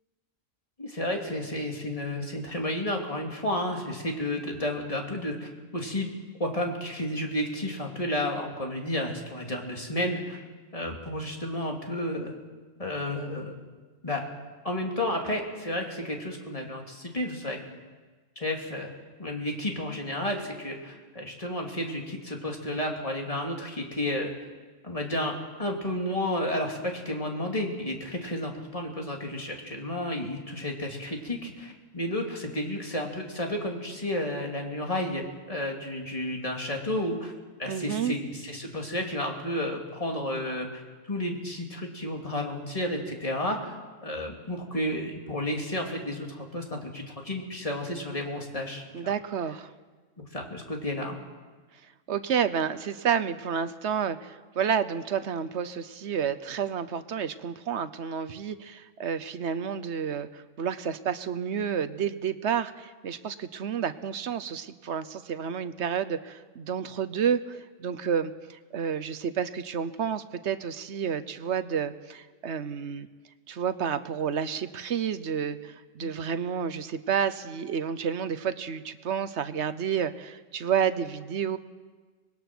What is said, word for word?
C'est vrai que c'est c'est c'est une c'est une très bonne idée encore une fois, hein. J'essaie de de d'a d'un peu de aussi, pourquoi pas me fixer des objectifs un peu là, on pourrait me dire, on va dire deux semaines, heu, pour justement un peu, heu bah, en même temps après, c'est vrai que c'est quelque chose qu'on avait anticipé, parce qu'avec chef, heu, même l'équipe en général, c'est que, bah, justement le fait que je quitte ce poste-là pour aller vers un autre qui était, heu, on va dire un un peu moins, heu, alors c'est pas qu'il était moins demandé, il est très, très important le poste dans lequel je suis actuellement, il touche à des tâches critiques, mais l'autre c'était vu que c'est un peu c'est un peu comme tu sais, heu, la muraille, heu, du du d'un château où, bah, c'est Mmh mh. c'est c'est ce poste-là qui va un peu, heu, prendre, heu, tous les petits trucs qui vont te ralentir et cetera, heu, pour que pour laisser en fait les autres postes un peu plus tranquilles, puissent avancer sur les grosses tâches, tu vois? D'accord. Donc c'est un peu ce côté-là. OK, ben, c'est ça, mais pour l'instant, heu, voilà, donc toi, tu as un poste aussi, heu, très important et je comprends, hein, ton envie, heu, finalement de, heu, vouloir que ça se passe au mieux, heu, dès le départ. Mais je pense que tout le monde a conscience aussi que pour l'instant, c'est vraiment une période d'entre-deux. Donc, hem, heu, je sais pas ce que tu en penses, peut-être aussi, heu, tu vois, de Hem, tu vois, par rapport au lâcher prise, de de vraiment, je sais pas si éventuellement des fois tu tu penses à regarder, heu, tu vois, des vidéos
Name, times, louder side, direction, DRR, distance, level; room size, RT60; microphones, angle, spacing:
voice 1, 0.8-6.1 6.4-10.4 10.7-12.3 12.8-13.5 14.0-14.2 14.6-17.6 18.4-18.9 19.2-24.3 24.8-37.3 37.6-40.8 41.1-43.8 44.0-49.1 50.2-51.2 76.0-76.1, left 1 dB, 25° left, 1 dB, 2.7 m, -32 dB
voice 2, 37.7-38.1 48.9-49.7 52.1-73.1 73.5-81.6, right 7 dB, 60° right, 12 dB, 1.1 m, -30 dB
25.0 x 20.0 x 6.1 m, 1.4 s
omnidirectional pair, 1.4 m